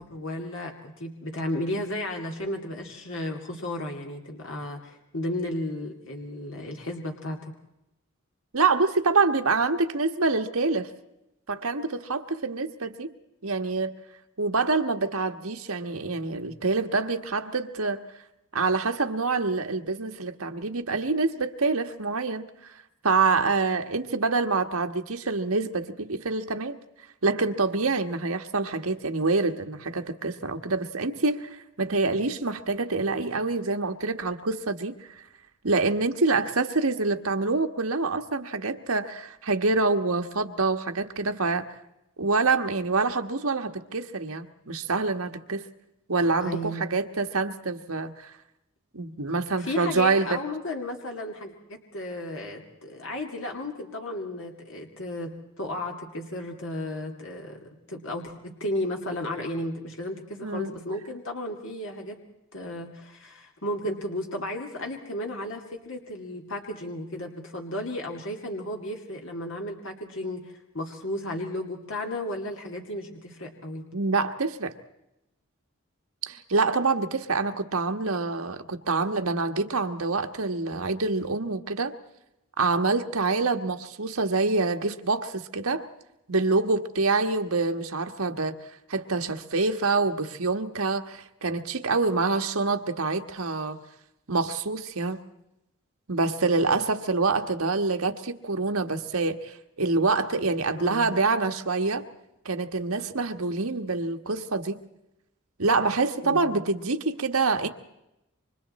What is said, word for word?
ولا كنتي بتعمليها ازاي علشان ما تبقاش خسارة، يعني تبقى ضمن ال- ال- الحسبة بتاعتك؟ لا بصي، طبعا بيبقى عندك نسبة للتالف، فكان بتتحط في النسبة دي يعني. وبدل ما بتعديش يعني يعني التالف ده بيتحدد على حسب نوع ال- البيزنس اللي بتعمليه، بيبقى ليه نسبة تالف معين. فانت بدل ما تعديتيش النسبة دي بيبقي في التمام. لكن طبيعي ان هيحصل حاجات، يعني وارد ان حاجة تتكسر او كده، بس انت متهيأليش محتاجة تقلقي قوي زي ما قلت لك على القصة دي. لان انت الاكسسوارز اللي بتعملوها كلها اصلا حاجات حجرة وفضة وحاجات كده، ف ولا يعني ولا هتبوظ ولا هتتكسر، يعني مش سهل انها تتكسر. ولا عندكم ايوه، حاجات سنسيتيف مثلا في حاجات فراجايل او بت ممكن مثلا حاجات آه، ت- عادي، لا ممكن طبعا ت- ت- تقع تتكسر ت- ت- ت- او تتني مثلا، على- يعني مش لازم تتكسر خالص، مم. بس ممكن طبعا في حاجات آه، ممكن تبوظ. طب عايزة اسألك كمان على فكرة الباكجينج وكده، بتفضلي او شايفة ان هو بيفرق لما نعمل باكجينج مخصوص عليه اللوجو بتاعنا، ولا الحاجات دي مش بتفرق قوي؟ لا بتفرق. لا طبعا بتفرق. انا كنت عامله كنت عامله ده، انا جيت عند وقت ال- عيد الام وكده، عملت علب مخصوصه زي جيفت بوكسز كده باللوجو بتاعي، ومش عارفه بحته شفافه وبفيونكه. كانت شيك قوي، معاها الشنط بتاعتها مخصوص يعني. بس للاسف في الوقت ده اللي جت فيه الكورونا، بس الوقت يعني قبلها اه. بعنا شويه، كانت الناس مهدولين بالقصه دي. لا بحس طبعا مم. بتديكي كده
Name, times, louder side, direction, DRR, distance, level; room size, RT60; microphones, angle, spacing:
voice 1, 0.0-7.4 46.4-46.8 49.6-62.2 62.5-73.8 100.3-100.5 100.8-101.1 106.2-106.6, left 1 dB, 60° left, 2 dB, 2.4 m, -34 dB
voice 2, 8.5-10.9 11.5-13.1 13.4-13.9 14.4-18.0 18.5-22.5 23.0-26.8 27.2-35.2 35.6-41.7 42.2-45.6 46.1-48.3 48.9-50.4 60.4-60.7 73.9-74.7 76.3-81.9 82.6-85.9 86.3-88.6 88.9-93.8 94.3-95.2 96.1-102.0 102.4-104.8 105.6-107.7, right 3 dB, 80° right, 6 dB, 1.5 m, -26 dB
28.0 x 25.0 x 4.3 m, 0.89 s
head